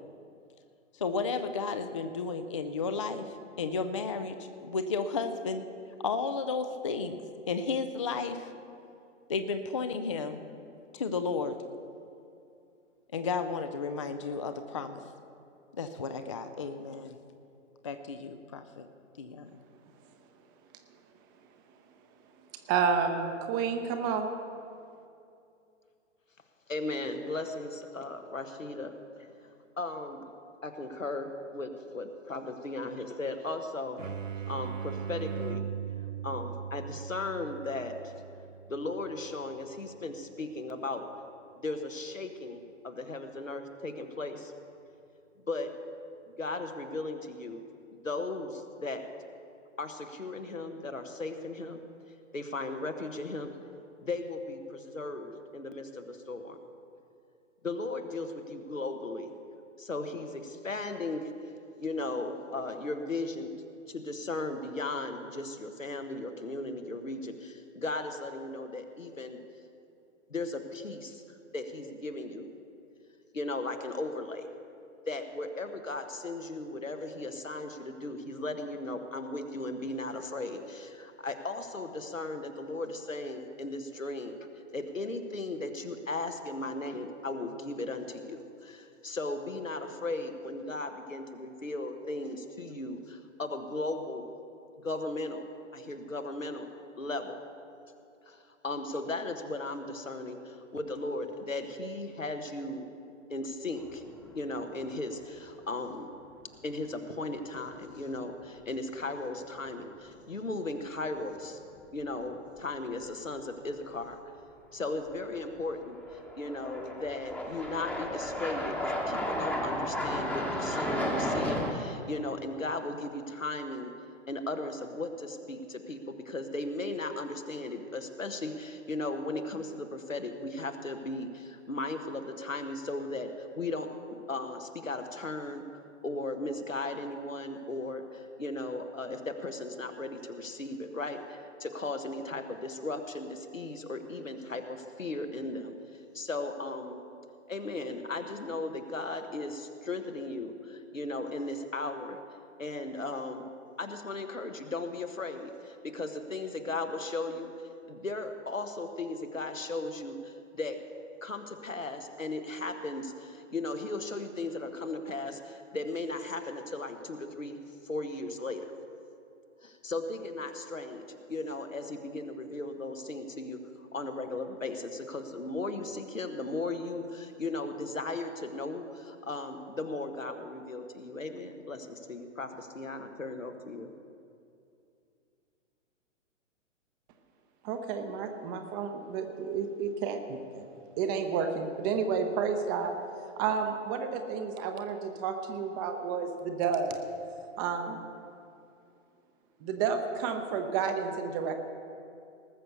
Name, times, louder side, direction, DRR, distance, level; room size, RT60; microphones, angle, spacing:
voice 1, 1.0-5.7 6.0-8.5 9.3-10.4 10.9-11.6 13.1-15.0 15.7-17.2 17.8-18.9 19.2-19.5, left 4 dB, 25° left, 9 dB, 0.3 m, -33 dB
voice 2, 22.7-24.3 187.6-190.6 191.0-193.0 193.4-197.0 197.6-198.0 199.6-201.6, right 6 dB, 15° right, 6 dB, 0.6 m, -30 dB
voice 3, 26.7-29.3 29.8-30.3 30.6-34.0 34.5-35.6 36.2-38.1 38.7-41.1 41.6-44.5 45.5-45.7 46.3-47.6 47.9-49.1 49.8-51.8 52.3-53.5 54.0-56.6 57.6-59.3 59.8-61.3 61.8-63.5 63.9-69.4 70.3-71.2 71.5-72.5 73.3-74.5 75.1-84.4 84.7-94.3 94.8-95.4 95.7-96.7 97.0-97.4 98.3-102.9 103.3-104.0 104.3-106.1 106.6-111.6 111.9-114.2 114.7-116.0 116.4-123.9 124.3-133.9 134.3-135.6 136.0-147.0 147.5-152.2 152.6-153.4 153.8-157.5 157.9-160.8 161.2-167.6 167.8-168.7 169.6-183.9, left 2 dB, 85° left, 7 dB, 1.3 m, -36 dB
sound 1, 34.0-39.5, right 7 dB, 85° right, 0.8 m, -39 dB
sound 2, 103.8-104.4 104.8-104.9 107.8-107.9 109.2-109.4 109.8-109.9 115.2-115.3 116.1-121.7, equal, 5° left, 0.9 m, -33 dB
19.0 x 6.7 x 6.9 m, 2.6 s
figure-of-eight pair, 120°, 38 cm